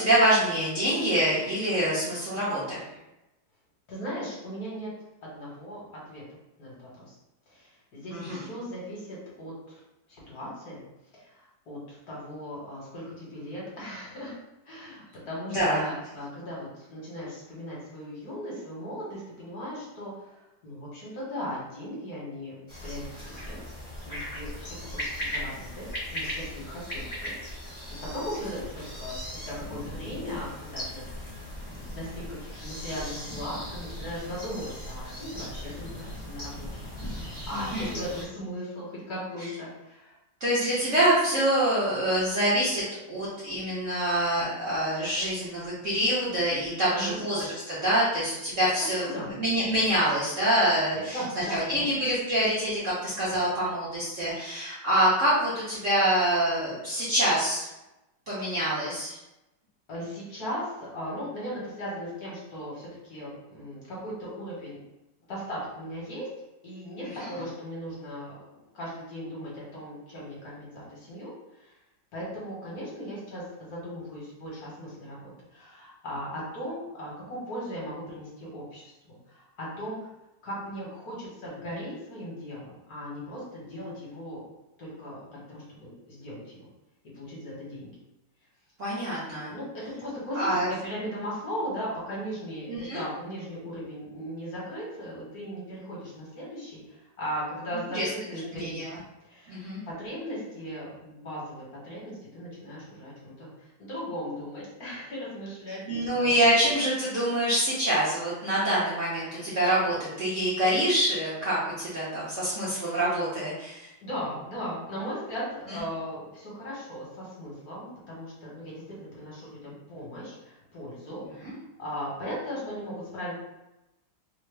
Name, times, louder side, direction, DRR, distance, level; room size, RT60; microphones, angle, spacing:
voice 1, 0.0-2.8 8.1-8.4 15.5-15.8 37.5-37.9 40.4-51.2 51.5-57.6 58.3-59.2 88.8-89.5 90.3-90.7 92.7-93.0 97.9-98.1 98.5-99.0 99.5-99.8 105.9-113.9 115.7-115.8 121.4-121.5, right 1 dB, 55° right, -9 dB, 0.9 m, -26 dB
voice 2, 3.9-4.9 5.2-6.2 6.6-7.1 7.5-9.8 10.1-10.8 11.1-14.4 14.6-22.6 22.8-23.6 24.0-25.8 26.1-27.3 28.1-36.7 36.9-40.2 47.0-47.2 48.9-49.3 50.9-51.9 58.4-58.6 59.9-64.8 65.3-66.3 66.6-68.3 68.7-71.3 71.6-71.7 72.1-80.0 80.4-84.4 84.8-86.6 87.1-87.9 89.5-98.8 99.2-106.3 114.0-123.4, equal, 55° left, -5 dB, 1.4 m, -38 dB
sound 1, 22.7-38.2, equal, 40° left, 0.4 m, -38 dB
3.5 x 2.0 x 3.2 m, 0.93 s
omnidirectional pair, 2.1 m